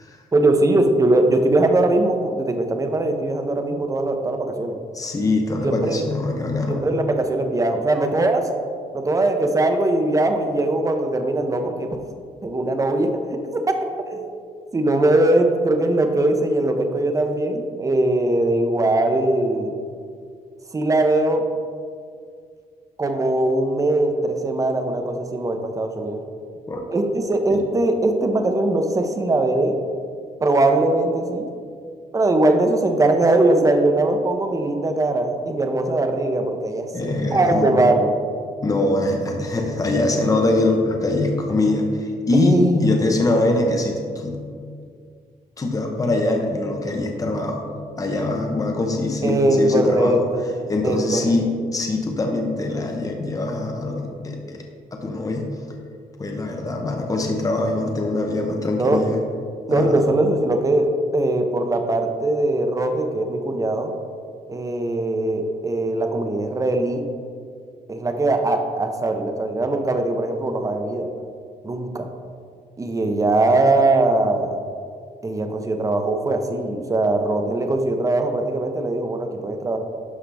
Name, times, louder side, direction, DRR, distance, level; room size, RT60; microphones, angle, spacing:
voice 1, 0.3-4.8 5.6-6.1 6.7-8.5 8.9-12.0 12.4-14.4 14.7-19.7 20.7-21.4 23.0-26.2 26.9-29.8 30.4-31.5 32.1-38.1 42.3-42.8 49.2-50.5 50.8-51.3 58.8-59.0 59.7-63.9 64.5-67.1 67.9-71.1 71.6-72.1 72.8-74.6 75.2-79.8, right 2 dB, 20° right, 5 dB, 0.8 m, -21 dB
voice 2, 4.9-6.9 26.7-26.8 27.5-27.6 36.9-37.9 38.6-44.5 45.6-47.6 48.0-50.2 50.7-54.6 54.9-55.5 56.2-59.2 59.7-60.0, left 2 dB, 20° left, 2 dB, 0.9 m, -23 dB
11.5 x 5.7 x 3.5 m, 2.2 s
cardioid pair, 130°, 16 cm